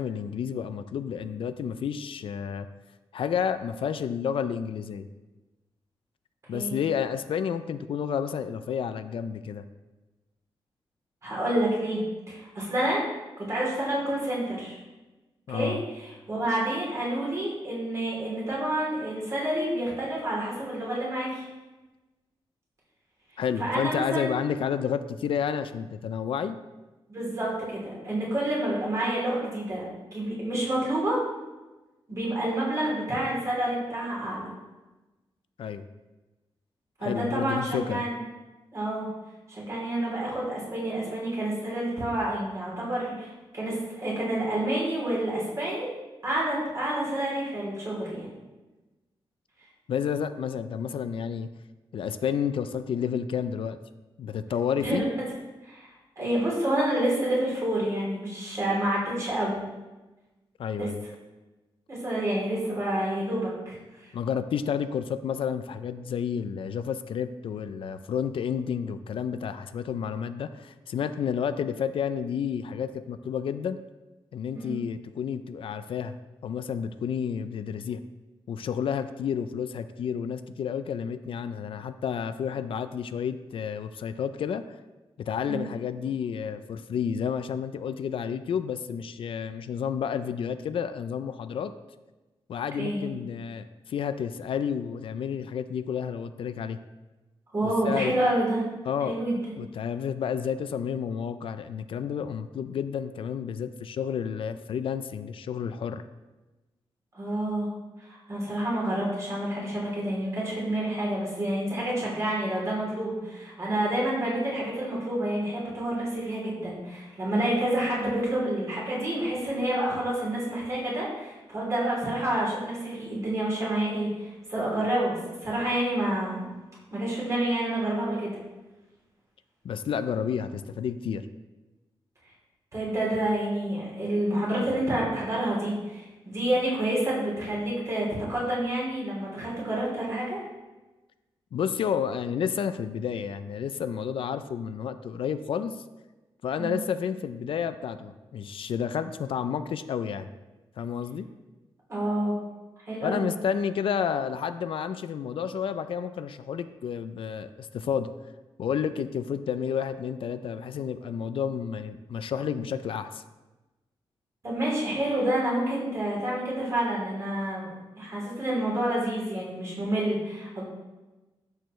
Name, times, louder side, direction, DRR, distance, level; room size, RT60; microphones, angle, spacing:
voice 1, 0.0-2.7 3.1-5.1 6.5-9.6 15.5-15.8 23.4-26.6 35.6-35.8 37.0-38.0 49.9-51.5 51.9-53.8 54.2-55.1 60.6-61.0 64.1-73.8 74.3-76.2 76.4-78.0 78.5-84.6 85.2-91.7 92.5-96.8 97.6-98.1 98.9-99.2 99.6-106.0 129.6-131.3 141.5-145.8 146.4-150.3 150.8-151.3 153.0-158.1 158.6-163.2, left 7 dB, 70° left, 11 dB, 0.4 m, -30 dB
voice 2, 11.2-13.0 13.4-14.8 15.5-21.4 23.6-24.3 27.1-29.8 30.1-31.2 32.1-34.5 37.0-38.2 38.7-39.1 39.5-43.3 43.5-45.9 46.2-48.3 54.8-55.0 55.7-55.9 56.2-59.6 60.8-60.9 61.9-63.8 74.5-74.8 85.5-85.7 92.8-93.0 97.5-98.6 99.0-99.4 107.1-107.7 108.0-126.4 126.9-128.3 132.7-140.4 146.6-146.8 151.9-152.3 152.9-153.3 164.4-170.6, right 1 dB, 35° right, -5 dB, 3.2 m, -28 dB
12.0 x 6.7 x 3.1 m, 1.1 s
wide cardioid pair, 175°, 9 cm